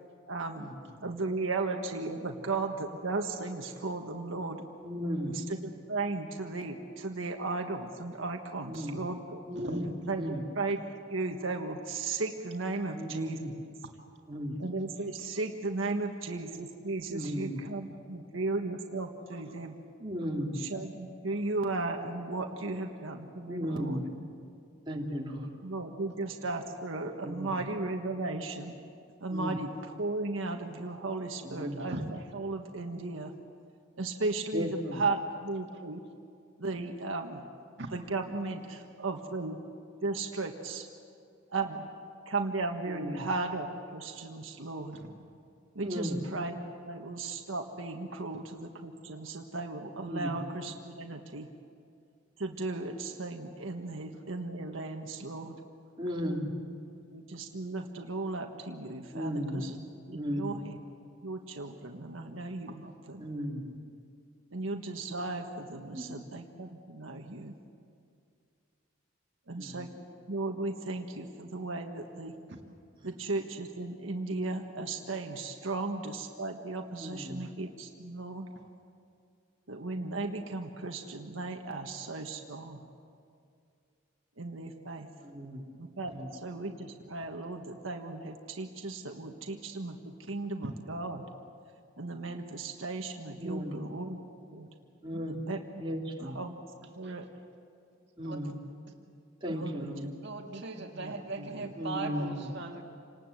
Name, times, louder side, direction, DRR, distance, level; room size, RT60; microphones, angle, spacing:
voice 1, 0.3-0.7 1.0-4.6 5.3-5.6 5.9-9.4 10.1-10.8 11.1-13.6 14.6-19.7 20.5-24.0 25.6-28.7 29.2-29.7 30.0-32.0 32.3-33.3 34.0-36.0 36.6-37.4 37.9-39.6 40.0-40.9 41.5-41.9 42.3-45.0 45.7-46.6 46.9-51.5 52.4-55.6 57.1-59.8 60.1-60.8 61.2-63.3 64.5-67.5 69.5-69.9 70.3-72.4 73.0-78.5 79.7-82.8 84.4-85.1 85.8-90.0 90.3-91.3 92.0-94.2 94.5-94.7 95.1-95.6 96.2-96.5 97.0-97.3 99.5-100.1 100.5-101.7, right 3 dB, 80° right, 3 dB, 1.5 m, -36 dB
voice 2, 4.8-5.3 8.7-9.0 9.4-10.4 12.9-13.5 14.3-14.6 17.1-17.6 20.0-20.6 23.4-24.1 24.9-25.5 27.2-27.6 29.3-29.6 31.4-31.8 34.5-35.0 42.9-43.3 45.8-46.2 50.0-50.4 56.0-56.5 59.1-59.7 60.1-60.6 63.2-63.8 65.9-66.3 69.6-69.9 77.0-77.4 85.2-85.7 86.1-86.3 93.4-93.8 95.0-95.4 95.8-96.4 98.2-98.6 99.4-100.1 101.8-102.5, equal, 25° right, -2 dB, 3.0 m, -35 dB
voice 3, 31.9-32.3 37.8-37.9 44.9-45.1 62.8-62.9 72.5-72.6 97.0-97.2 98.3-98.4 100.2-102.8, right 2 dB, 60° right, 1 dB, 2.0 m, -39 dB
28.0 x 19.5 x 8.0 m, 2.4 s
head